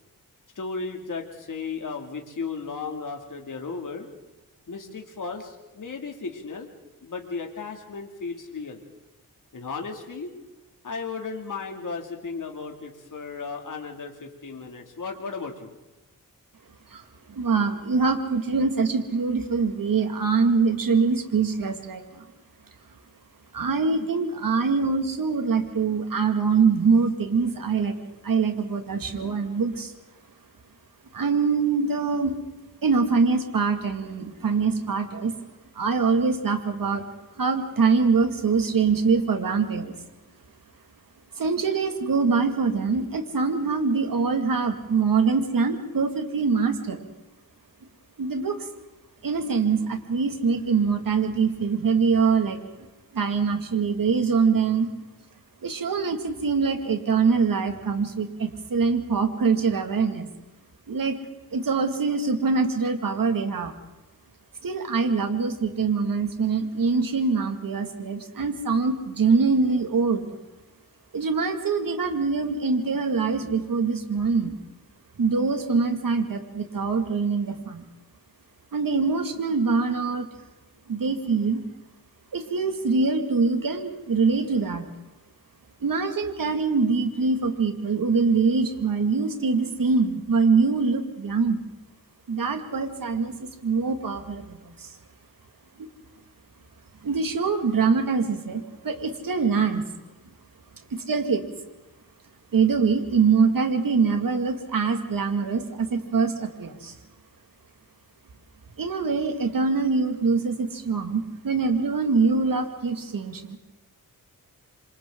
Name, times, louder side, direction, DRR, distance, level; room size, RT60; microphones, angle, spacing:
voice 1, 0.5-4.1 4.7-6.7 7.0-8.8 9.5-10.3 10.8-15.8, left 4 dB, 60° left, 2 dB, 2.6 m, -35 dB
voice 2, 16.9-22.2 23.5-27.9 28.2-29.9 31.1-32.3 32.8-35.4 35.7-37.0 37.4-40.0 41.3-47.0 48.2-48.7 49.2-52.6 53.1-54.9 55.6-60.3 60.9-61.2 61.5-63.7 64.6-70.4 71.1-74.5 75.2-77.8 78.7-80.3 80.9-81.6 82.3-84.9 85.8-91.6 92.3-94.9 97.0-99.8 100.9-101.5 102.5-107.0 108.8-113.6, right 4 dB, 65° right, 6 dB, 2.3 m, -24 dB
27.5 x 25.5 x 3.9 m, 1.1 s
cardioid pair, 80°, 36 cm